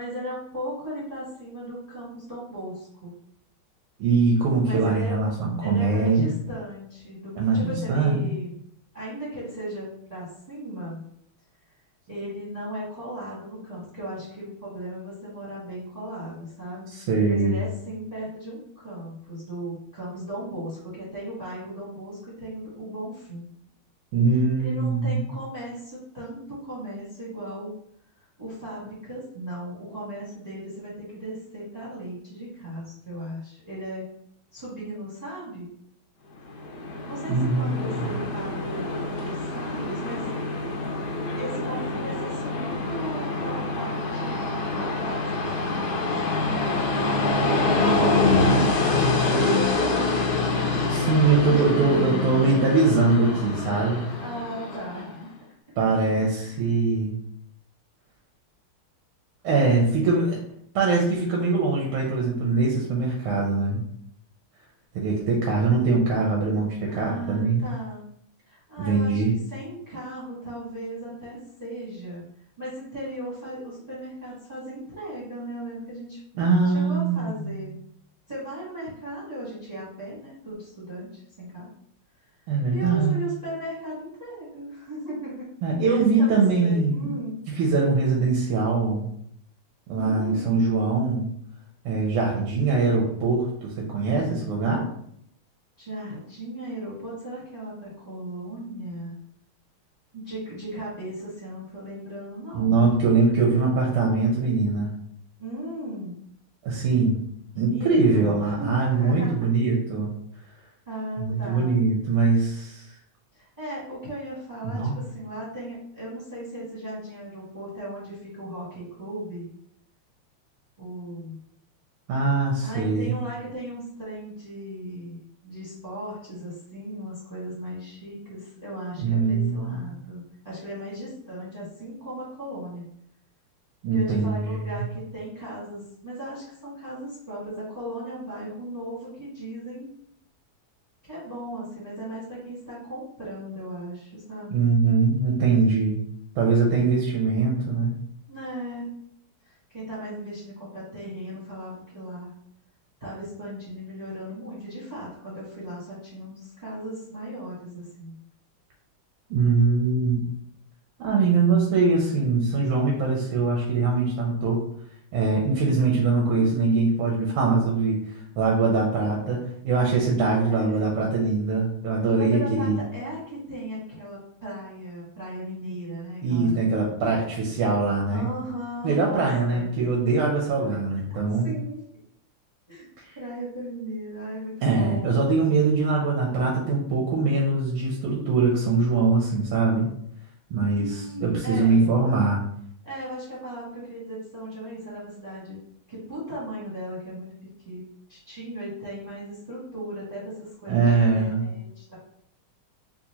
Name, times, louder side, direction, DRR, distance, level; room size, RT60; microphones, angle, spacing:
voice 1, 0.0-3.1 4.6-5.2 5.6-8.6 8.9-11.0 12.1-16.9 17.3-23.4 24.6-27.7 28.4-34.0 34.5-35.7 37.1-38.9 39.2-40.3 41.3-44.3 44.7-46.7 47.2-51.0 51.5-52.1 54.2-55.3 56.1-56.5 66.9-68.0 68.5-72.2 72.6-76.2 76.7-77.8 78.3-81.7 82.7-85.5 85.8-87.4 90.0-90.6 95.8-99.2 100.1-102.9 105.4-106.2 107.5-109.3 110.9-111.8 113.3-119.5 120.8-121.4 122.6-132.8 133.9-139.9 141.0-144.6 148.3-148.9 149.4-152.3 153.0-158.1 166.2-167.0 170.4-171.1 172.2-176.6 178.1-179.7 180.7-180.8 181.1-181.2 181.4-181.8 182.7-182.9 183.1-185.2 190.7-191.9 192.8-197.8 198.1-202.0, right 1 dB, 30° right, -8 dB, 0.7 m, -36 dB
voice 2, 4.0-6.3 7.4-8.3 16.9-17.6 24.1-25.2 37.3-38.1 50.9-54.1 55.8-57.2 59.4-60.4 60.7-63.8 64.9-67.6 68.8-69.3 76.4-77.6 82.5-83.2 85.6-87.1 87.5-89.1 89.9-91.3 91.8-94.8 102.5-104.9 106.6-107.2 107.6-110.1 111.2-112.9 114.7-114.9 122.1-123.1 129.0-129.8 133.8-134.8 144.5-146.0 146.4-147.9 159.3-160.2 161.0-164.6 165.1-172.8 176.2-178.3 178.8-181.5 184.6-189.9 190.5-192.4 200.7-201.4, right 4 dB, 90° right, -2 dB, 1.6 m, -22 dB
Train, 36.5-55.1, left 2 dB, 75° left, 0.9 m, -26 dB
4.1 x 2.4 x 2.8 m, 0.70 s
omnidirectional pair, 2.4 m